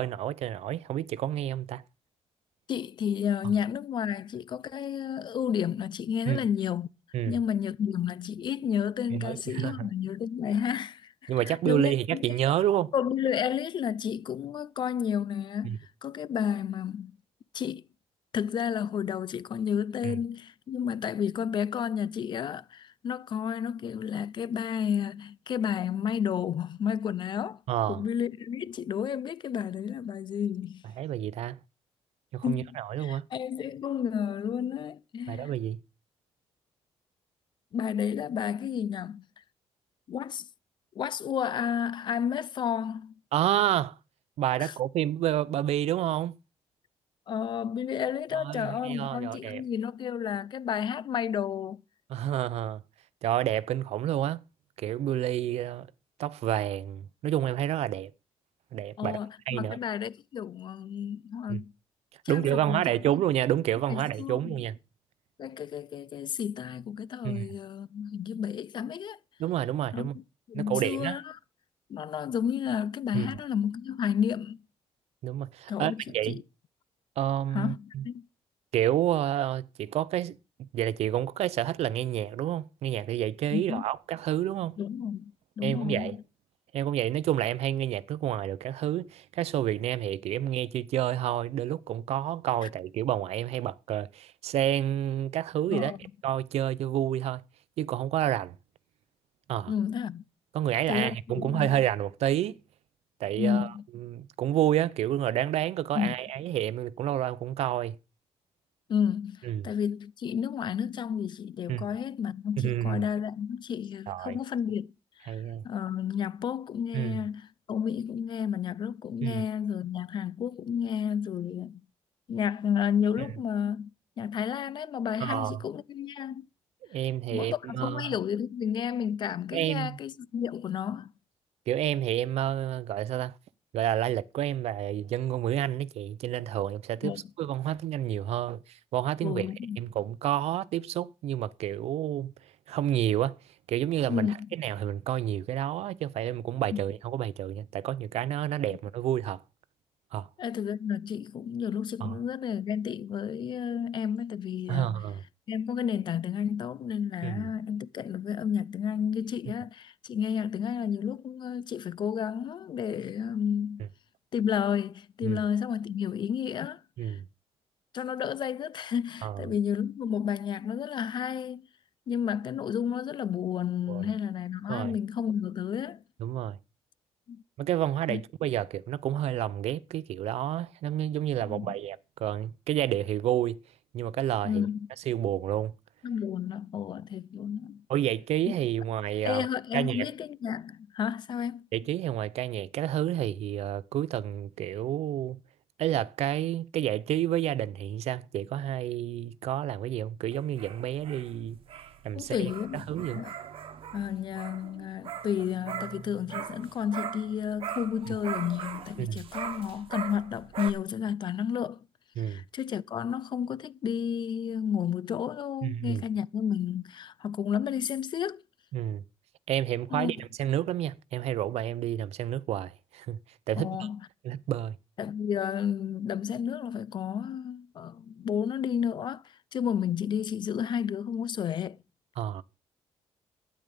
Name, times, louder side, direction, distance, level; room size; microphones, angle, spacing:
voice 1, 0.0-1.8 6.3-6.4 7.1-7.4 9.1-9.9 11.3-12.9 15.6-15.8 20.0-20.2 27.7-28.0 31.0-31.6 32.3-33.3 35.3-35.8 43.3-44.0 44.4-46.4 48.3-49.6 52.1-52.8 53.2-54.4 54.8-55.9 56.2-58.1 58.7-59.2 59.5-59.8 61.5-61.6 62.3-64.8 67.2-67.4 69.4-70.2 70.5-71.2 73.1-73.3 75.2-76.4 77.2-78.0 78.7-84.8 85.6-86.2 86.7-95.9 96.2-97.4 97.8-98.6 99.5-99.7 100.5-102.6 103.2-108.0 109.4-109.7 111.7-111.8 112.6-113.1 114.1-114.4 115.3-115.6 116.9-117.2 119.2-119.4 125.2-125.6 126.9-128.2 129.5-130.0 131.7-133.3 133.7-139.5 139.8-142.3 142.7-143.4 143.7-149.4 150.1-150.3 152.0-152.1 154.7-155.2 157.2-157.5 165.2-165.4 167.0-167.2 169.2-169.5 173.9-174.0 174.7-174.9 176.2-176.6 177.6-183.6 183.9-184.6 185.1-185.7 187.9-189.5 189.7-190.1 191.7-195.4 195.8-201.6 202.0-203.2 208.1-208.2 209.0-209.2 212.2-212.4 215.6-216.0 218.7-219.0 219.5-223.2 223.5-223.7 224.2-224.8 232.2-232.4, right 12 dB, 85° right, 0.7 m, -29 dB
voice 2, 2.7-6.9 7.3-12.2 12.9-17.2 17.5-17.8 18.3-27.6 27.9-30.8 32.4-35.5 37.7-39.3 40.1-40.5 41.0-43.1 44.6-44.7 47.3-51.8 59.0-61.7 62.2-62.8 63.9-64.6 65.4-69.2 69.9-70.1 70.5-71.3 71.9-74.6 75.7-76.4 77.5-78.2 83.5-83.8 84.8-86.2 95.7-96.0 99.7-100.2 100.9-101.7 103.4-103.8 105.9-106.1 108.9-114.9 115.2-115.4 115.6-121.8 122.3-123.9 124.2-126.4 127.3-131.1 137.0-137.2 139.2-139.8 144.1-144.4 146.7-146.8 148.7-148.8 150.4-155.0 155.5-163.8 164.3-167.2 167.9-171.7 172.1-176.0 177.3-177.4 178.1-178.2 181.4-181.8 184.4-184.8 186.0-187.8 188.5-188.6 189.2-191.7 202.1-203.3 203.9-211.8 212.2-218.4 219.9-220.1 223.6-224.0 225.0-229.2 229.5-231.8, left 8 dB, 45° left, 0.6 m, -31 dB
sound 1, 200.3-207.3 207.6-210.7, right 9 dB, 60° right, 1.3 m, -40 dB
12.5 x 9.8 x 5.2 m
cardioid pair, 160°, 11 cm